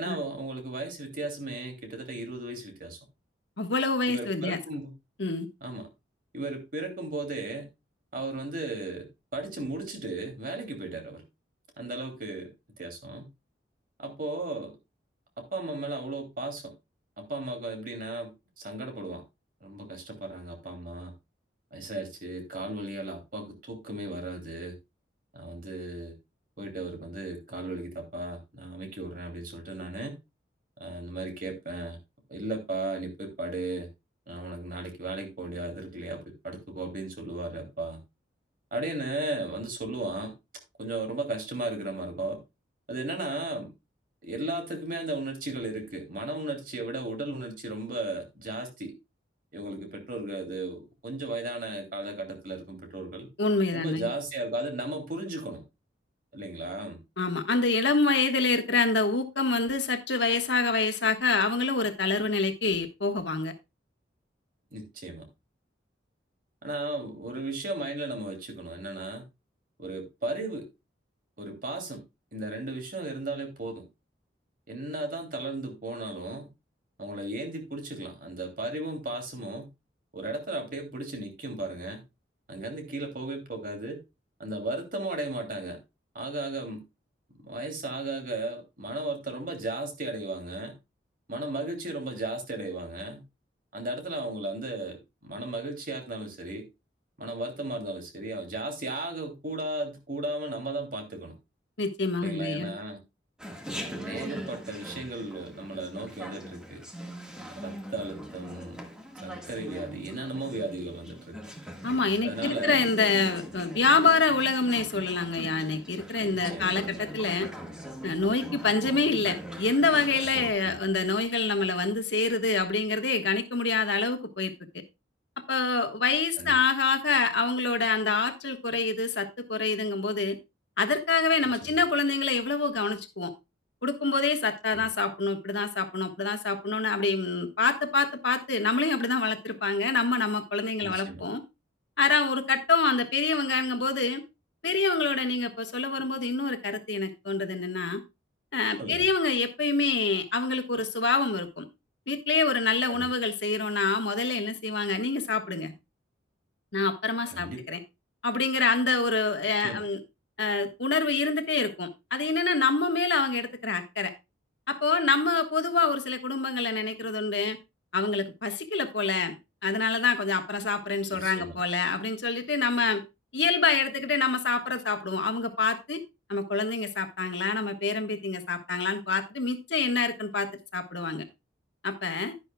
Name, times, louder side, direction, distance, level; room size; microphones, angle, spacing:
voice 1, 0.0-3.0 4.1-4.9 5.6-5.9 6.3-7.7 8.1-11.2 11.8-12.5 12.8-13.3 14.0-14.7 15.4-16.7 17.2-18.3 18.6-19.2 19.6-21.1 21.7-24.7 25.3-26.2 26.6-30.1 30.8-32.0 32.3-33.9 34.3-38.0 38.7-40.3 40.8-42.4 42.9-43.7 44.2-48.9 49.5-53.3 53.7-55.6 56.3-57.0 64.7-65.3 66.6-69.2 69.8-70.7 71.4-72.0 72.3-73.9 74.7-76.5 77.0-79.7 80.1-82.0 82.5-84.0 84.4-85.8 86.1-86.8 87.4-90.7 91.3-93.2 93.7-96.7 97.2-101.3 102.2-103.0 103.8-106.8 107.6-108.8 109.2-111.4 112.2-112.8 116.3-116.8 120.6-120.8 126.4-126.6 131.6-131.7 134.7-134.9 140.8-141.2 148.8-149.1 152.9-153.1 157.3-157.6 159.6-159.8 171.1-171.6, right 2 dB, 50° right, 2.8 m, -35 dB
voice 2, 3.6-4.6 5.2-5.5 53.4-54.1 57.2-63.5 101.8-102.7 111.8-117.5 118.0-124.5 125.5-130.4 130.8-133.3 133.8-141.4 142.0-144.2 144.6-148.0 148.5-151.6 152.1-155.7 156.7-157.8 158.2-160.0 160.4-164.1 164.7-167.6 167.9-169.3 169.6-173.0 173.3-176.0 176.3-181.2 181.8-182.3, left 4 dB, 70° left, 1.4 m, -26 dB
Chatter, 103.4-120.5, equal, 5° right, 1.6 m, -41 dB
11.0 x 10.5 x 2.3 m
head